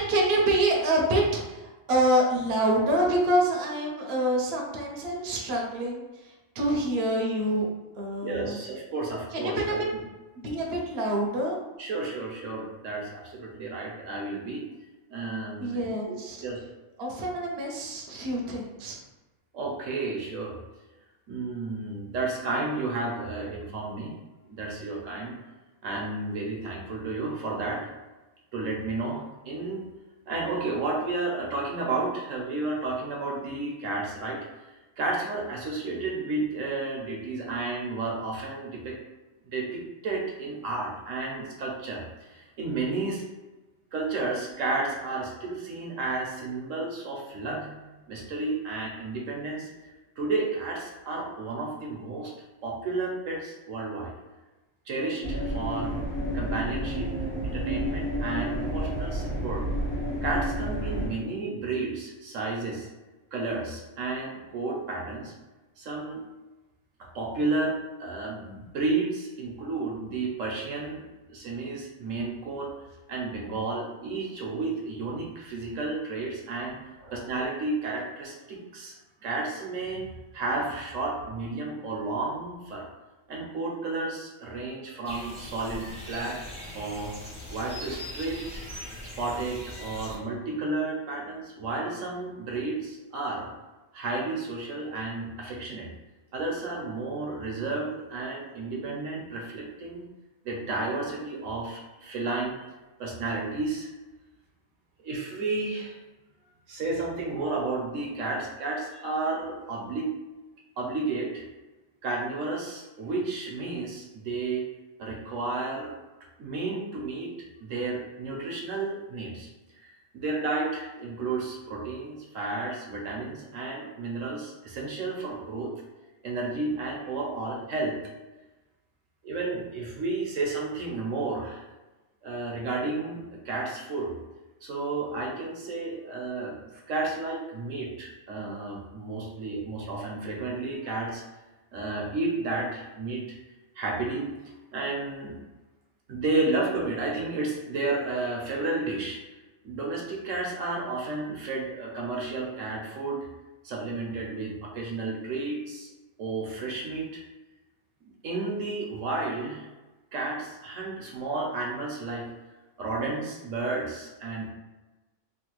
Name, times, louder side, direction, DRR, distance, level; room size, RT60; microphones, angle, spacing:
voice 1, 0.0-7.7 8.0-8.6 9.3-9.9 10.4-11.6 15.6-16.4 17.0-19.0 77.0-77.1, right 1 dB, 60° right, -1 dB, 0.8 m, -26 dB
voice 2, 8.2-9.8 11.8-14.6 15.1-15.8 16.1-16.6 19.5-20.6 21.3-24.1 24.5-25.3 25.8-27.8 28.5-29.8 30.3-34.4 34.7-39.0 39.4-43.2 43.9-47.7 48.1-52.3 52.6-54.1 54.9-56.0 56.3-57.1 57.4-59.6 60.2-62.9 63.3-65.3 65.8-66.2 67.1-71.0 71.3-72.7 73.1-78.9 79.2-80.0 80.3-82.8 83.3-86.5 86.7-87.1 87.5-88.6 89.2-93.5 93.9-95.9 96.3-100.0 100.4-102.6 103.0-103.9 105.0-106.0 106.7-110.1 110.8-111.4 112.0-114.6 115.0-115.9 116.4-117.3 117.6-119.5 119.7-125.7 126.2-128.0 129.2-131.6 132.2-134.1 134.6-141.2 141.7-143.4 143.8-144.3 144.7-145.4 146.1-149.2 149.6-153.3 153.6-155.9 156.2-157.2 158.0-159.7 160.1-162.3 162.8-164.5, right 3 dB, 80° right, -2 dB, 1.1 m, -32 dB
sound 1, 55.2-61.1, equal, 55° left, 1.0 m, -30 dB
sound 2, 85.0-90.2, left 1 dB, 5° left, 0.8 m, -41 dB
3.2 x 2.3 x 3.0 m, 1.1 s
omnidirectional pair, 1.3 m